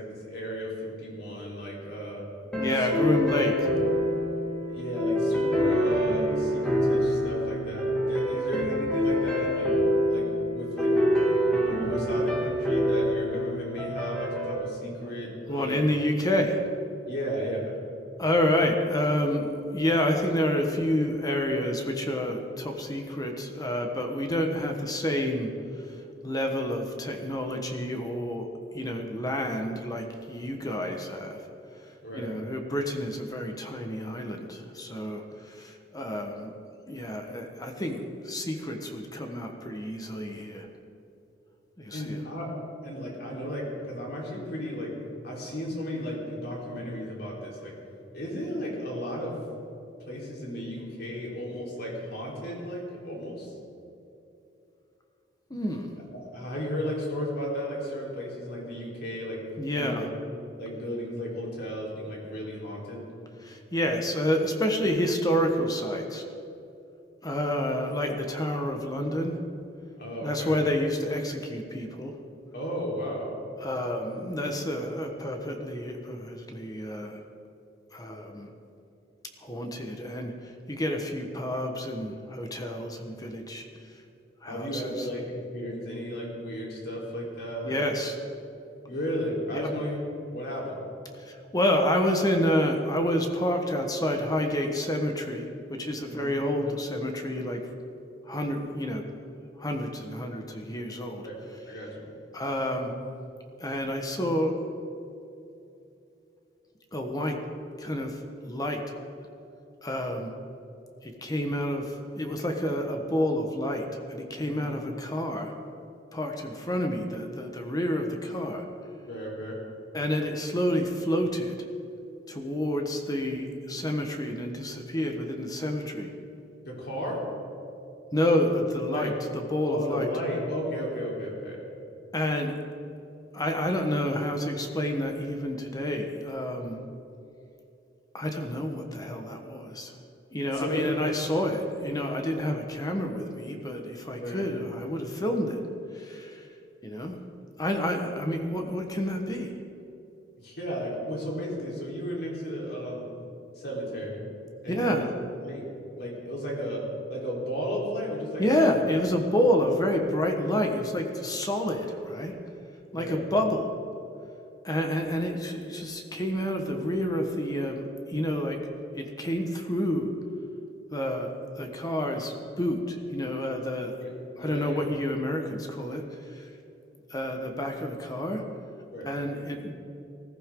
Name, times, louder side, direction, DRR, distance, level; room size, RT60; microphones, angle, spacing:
voice 1, 0.0-2.2 2.7-3.0 4.7-9.7 10.1-11.0 11.6-15.9 17.1-17.7 32.0-32.3 41.9-42.5 42.8-44.9 45.2-47.7 48.1-49.4 50.1-53.5 56.1-59.4 59.8-60.1 60.6-63.0 70.0-70.6 72.5-73.4 84.5-87.8 88.9-90.0 90.3-90.8 96.0-96.4 101.2-102.1 114.4-114.7 119.1-119.6 126.7-127.2 128.9-129.1 129.7-131.6 140.5-141.1 144.2-144.5 150.4-153.0 153.6-154.2 154.6-155.1 155.4-155.7 156.0-156.8 157.1-158.7 162.9-163.2 174.0-174.1 174.4-174.9 178.9-179.1, equal, 60° left, -3 dB, 4.0 m, -34 dB
sound 1, 2.5-14.5, equal, 5° left, 2.1 m, -26 dB
voice 2, 2.6-3.7 15.5-16.6 18.2-25.5 26.2-31.4 32.1-36.5 36.9-40.7 41.8-42.2 55.5-56.0 59.6-60.1 63.4-66.2 67.2-69.4 70.2-72.1 73.6-77.2 77.9-78.5 79.4-80.3 80.7-83.6 84.4-85.1 87.6-88.2 89.5-89.7 91.2-97.6 98.3-99.0 99.6-101.3 102.3-102.9 103.6-104.5 106.9-107.4 107.8-108.2 108.5-108.8 109.8-110.3 111.0-115.5 116.1-118.7 119.9-121.6 122.3-126.1 128.1-130.1 132.1-132.5 133.3-136.8 138.1-139.9 140.3-145.6 145.9-146.4 146.8-147.2 147.6-149.5 154.7-155.1 158.4-162.3 162.9-163.7 164.6-168.6 168.9-170.1 170.9-171.3 171.6-174.0 174.4-176.0 176.4-176.5 177.1-178.4 179.0-179.7, left 1 dB, 20° left, 3 dB, 1.3 m, -29 dB
19.5 x 15.0 x 3.8 m, 2.8 s
head